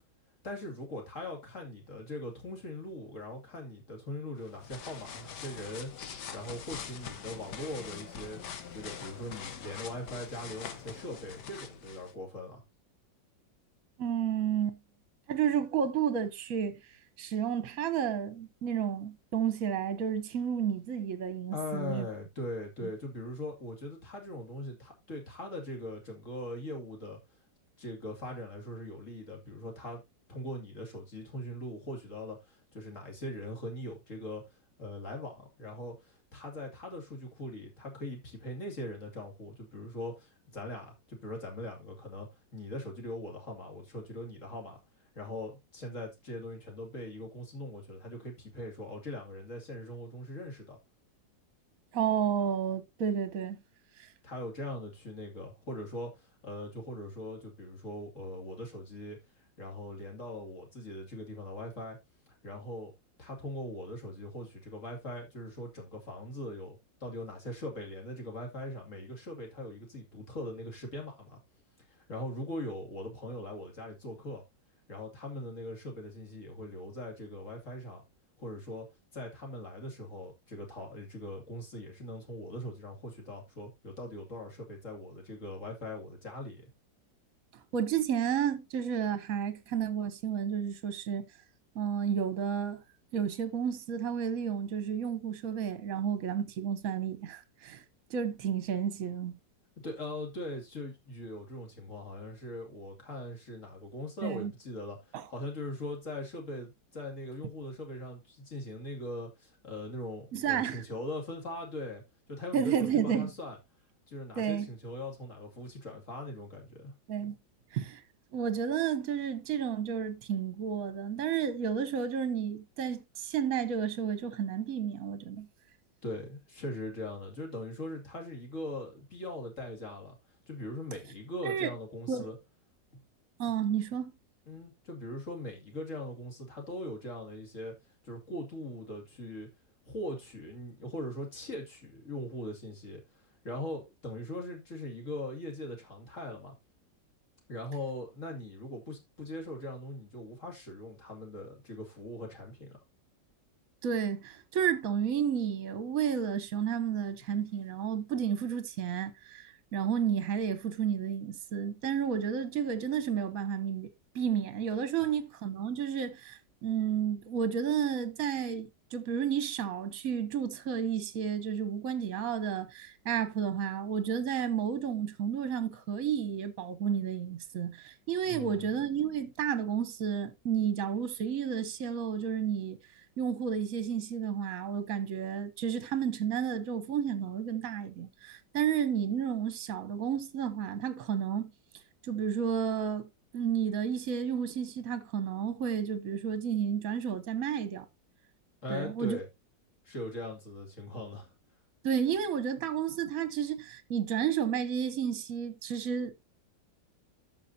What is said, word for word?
但是如果他要看你的这个通讯录，然后看你的通讯录只有哪些号码、哪些人，然后获取你的网络的一些这个，比如说你连的 WiFi 家里有哪些设备，这种就有点过分了。嗯，他就是过度的去使用他的那种东西来，就是侵入你自己的隐私，是吧？哎，对对，就比如说，我觉得他这种东西，他对他的这个整个业务的这个发展来说是有利的。比如说，他通过你的手机通讯录获取到了就是哪一些人和你有这个呃来往，然后他在他的数据库里，他可以匹配那些人的账户。就比如说咱俩，就比如说咱们两个，可能你的手机里有我的号码，我的手机里有你的号码。然后现在这些东西全都被一个公司弄过去了，他就可以匹配说，哦，这两个人在现实生活中是认识的，哦，对对对，他有这样的去那个，或者说，呃，就或者说，就比如说，呃，我的手机，然后连到了我自己的这个地方的 WiFi，然后他通过我的手机获取这个 WiFi，就是说整个房子有到底有哪些设备连在这个 WiFi 上，每一个设备它有一个自己独特的那个识别码嘛。然后如果有我的朋友来我的家里做客，然后他们的那个设备的信息也会留在这个 WiFi 上，或者说在他们来的时候，这个淘这个公司也是能从我的手机上获取到说有到底有多少设备在我的这个 WiFi 我的家里。我之前就是还看到过新闻，就是说是，嗯、有的有些公司它会利用就是用户设备，然后给他们提供算力，就是挺神奇的。对，呃，对，就有这种情况，好像是我看是哪个公司了，我也对，不记得了，好像就是说在设备在那个用户的设备上进行那个呃那种呃请算，求的分发，对，就他用你对对的手机对对帮他算，就是哪些对请求要从哪个服务器转发那种感觉。对。我觉得就是这种就是挺过的，但是有的时候就是你在现代这个社会就很难避免，我觉得。对，确实是这样的，就是等于说是它是一个必要的代价了。就比如说每一个但是这样的公我，司，嗯，你说，嗯，就比如说每一个这样的公司，它都有这样的一些，就是过度的去获取你或者说窃取用户的信息，然后等于说是这是一个业界的常态了嘛。然后，那你如果不不接受这样的东西，你就无法使用他们的这个服务和产品了。对，就是等于你为了使用他们的产品，然后不仅付出钱，然后你还得付出你的隐私。但是我觉得这个真的是没有办法避免避免，有的时候你可能就是，嗯，我觉得在就比如你少去注册一些就是无关紧要的 app 的话，我觉得在某种程度上可以保护你的隐私。因为我觉得，嗯，因为大的公司，你假如随意的泄露就是你用户的一些信息的话，我感觉其实他们承担的这种风险可能会更大一点。但是你那种小的公司的话，它可能就比如说嗯你的一些用户信息，它可能会就比如说进行转手再卖掉。对，哎，我觉得。对，是有这样子的情况的。对，因为我觉得大公司它其实你转手卖这些信息，其实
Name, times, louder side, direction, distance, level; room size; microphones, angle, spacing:
voice 1, 0.4-8.4 8.7-12.6 21.5-27.2 27.8-30.0 30.3-44.8 45.1-50.8 54.2-59.2 59.6-62.0 62.4-62.9 63.2-71.4 71.9-74.4 74.9-78.0 78.4-78.9 79.1-86.7 99.8-112.0 112.3-113.6 114.1-116.9 126.0-130.2 130.5-132.4 132.9-133.0 134.5-137.7 138.0-139.5 139.8-146.5 147.5-152.8 165.0-165.1 178.2-178.7 198.6-199.3 199.8-201.3, left 1 dB, 45° left, 2.7 m, -41 dB
sound 1, 4.4-12.1, left 7 dB, 70° left, 1.6 m, -44 dB
voice 2, 14.0-14.8 15.3-16.8 17.2-22.0 51.9-53.6 87.7-91.2 91.7-92.8 93.1-97.8 98.1-99.4 104.2-104.5 105.1-105.2 110.3-110.8 112.5-113.3 114.4-114.7 117.1-117.3 117.7-118.0 118.3-125.5 131.4-131.7 132.1-132.3 133.4-134.1 153.8-163.9 164.1-182.8 183.2-191.5 192.0-193.1 193.3-197.9 198.7-199.2 201.8-206.2, right 8 dB, 55° right, 1.3 m, -31 dB
13.5 x 6.0 x 2.7 m
omnidirectional pair, 1.9 m